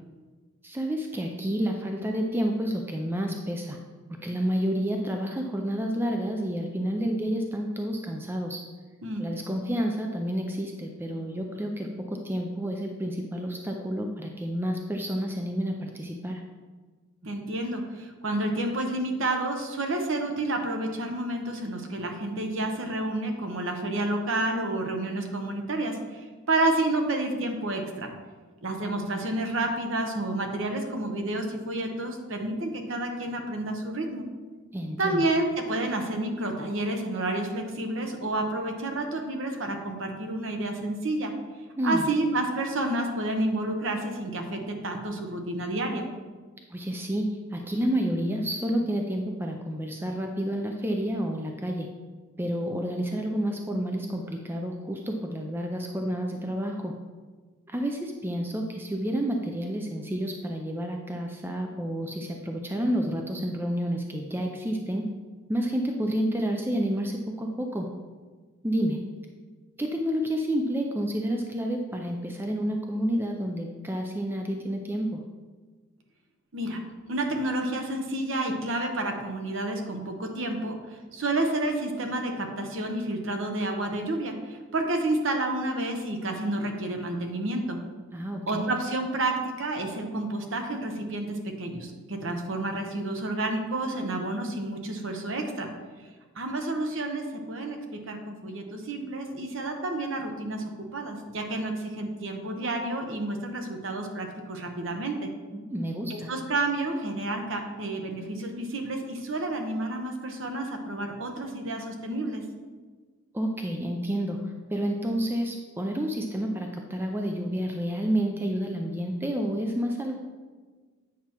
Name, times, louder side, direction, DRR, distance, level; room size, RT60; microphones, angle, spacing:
voice 1, 0.6-3.8 4.2-8.6 9.2-16.4 34.7-35.2 41.8-42.1 46.7-51.9 52.4-56.9 57.7-65.1 65.5-67.9 68.6-69.0 69.8-75.2 88.1-88.7 105.5-106.3 113.3-120.2, equal, 10° right, 2 dB, 0.4 m, -29 dB
voice 2, 17.2-28.1 28.6-34.2 35.0-41.3 41.8-46.1 76.5-87.8 88.5-95.7 96.3-105.3 106.1-112.4, right 2 dB, 65° right, 3 dB, 0.9 m, -30 dB
8.5 x 5.8 x 2.9 m, 1.4 s
head